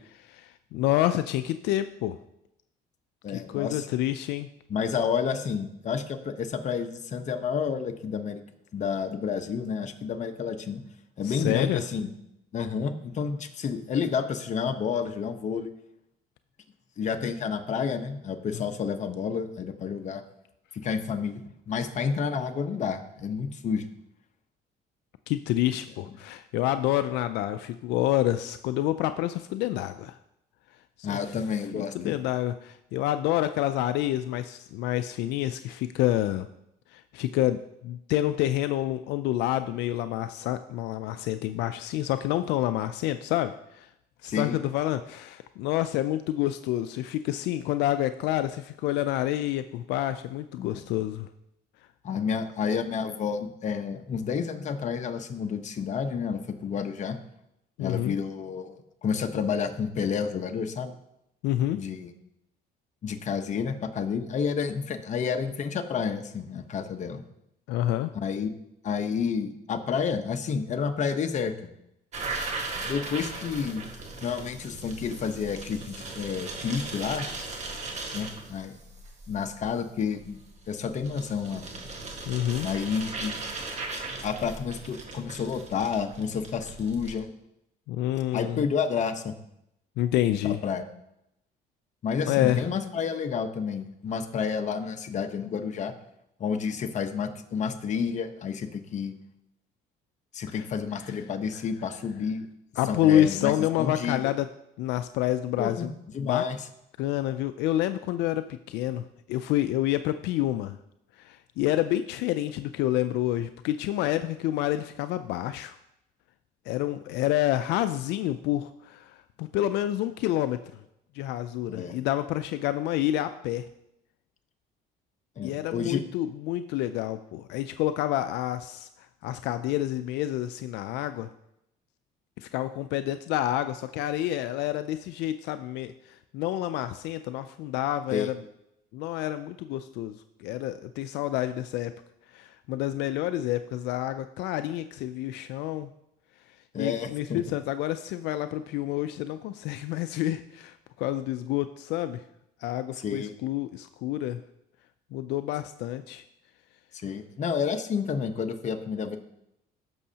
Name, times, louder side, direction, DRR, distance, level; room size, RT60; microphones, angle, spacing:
voice 1, 0.3-2.2 3.3-4.5 11.2-11.8 25.3-30.1 31.0-31.2 31.7-36.5 36.9-43.9 44.2-51.3 57.8-58.2 61.4-61.8 67.7-68.1 82.3-82.7 87.9-88.6 90.0-90.6 92.2-92.7 100.5-100.6 102.8-104.5 104.8-105.9 106.2-106.4 107.0-110.8 111.2-115.8 116.7-119.1 119.4-120.6 121.2-123.7 125.4-128.9 129.2-131.3 132.4-135.9 136.3-138.4 138.9-140.1 140.4-141.9 142.3-145.9 146.8-152.2 152.6-154.4 155.1-156.2, left 13 dB, 85° left, 10 dB, 0.4 m, -28 dB
voice 2, 3.2-3.9 4.7-8.4 8.7-10.8 11.2-12.1 12.5-15.7 17.0-20.2 20.7-21.4 21.7-23.8 26.0-26.1 31.0-32.1 44.2-44.6 50.6-50.8 52.0-57.2 57.8-60.9 61.7-62.1 63.0-67.2 68.1-68.5 68.8-71.7 72.8-73.9 74.2-77.3 78.1-78.8 79.3-80.4 80.7-81.6 82.6-83.4 84.2-87.3 88.3-89.3 90.4-90.8 92.0-95.9 96.4-99.1 100.3-102.5 102.9-103.5 103.8-104.2 105.6-105.9 106.1-106.7 121.7-121.9 125.4-126.0 138.1-138.3 146.7-147.4 152.9-153.3 156.9-159.2, left 6 dB, 45° left, 6 dB, 0.9 m, -30 dB
sound 1, 72.1-87.2, right 3 dB, 40° right, 1.6 m, -38 dB
14.0 x 6.3 x 2.8 m, 0.81 s
cardioid pair, 110°, 17 cm